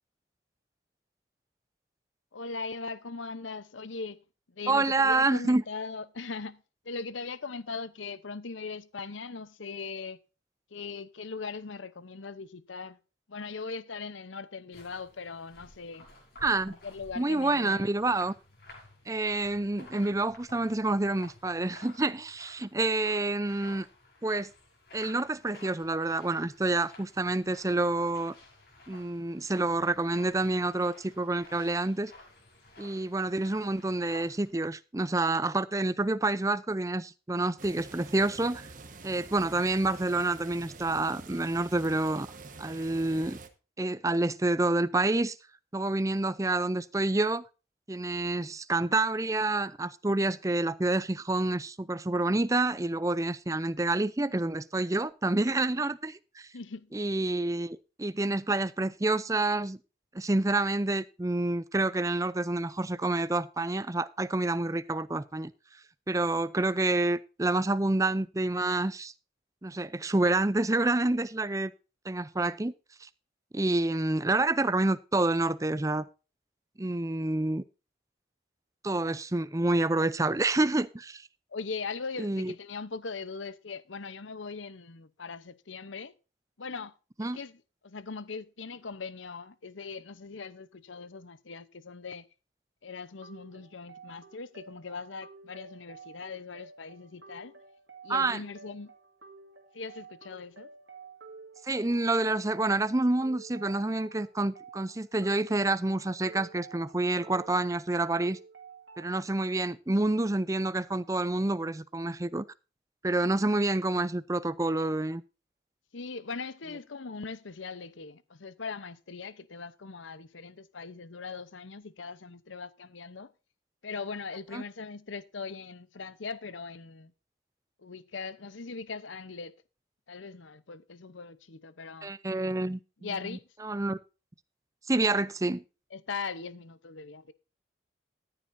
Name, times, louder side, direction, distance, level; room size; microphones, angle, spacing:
voice 1, 2.3-4.2 4.5-10.2 10.7-13.0 13.3-16.0 16.7-17.9 56.5-56.9 81.5-86.1 86.6-86.9 87.2-92.3 92.8-97.5 98.0-98.9 99.7-100.7 115.9-123.3 123.8-127.1 127.8-129.6 130.1-132.1 133.0-133.4 135.9-137.3, left 4 dB, 85° left, 0.8 m, -40 dB
voice 2, 4.7-5.6 16.4-16.7 17.2-18.3 19.1-23.9 24.2-24.5 24.9-28.4 28.9-32.1 32.8-38.7 39.0-42.3 42.6-43.4 43.8-45.4 45.7-47.4 47.9-56.5 56.9-59.8 60.1-65.5 66.1-69.1 69.6-71.7 72.1-72.7 73.0-73.1 73.5-76.1 76.8-77.6 78.8-81.3 82.2-82.5 87.2-87.4 98.1-98.4 101.6-108.4 109.0-112.4 113.0-115.2 124.5-124.6 132.0-132.8 133.3-134.0 134.9-135.6, right 2 dB, 15° right, 0.5 m, -28 dB
sound 1, 14.7-34.5, left 2 dB, 55° left, 6.3 m, -53 dB
doppler coche lluvia, 37.6-43.5, right 3 dB, 45° right, 1.3 m, -47 dB
sound 2, 93.2-109.2, right 4 dB, 85° right, 2.2 m, -51 dB
14.0 x 10.0 x 2.7 m
head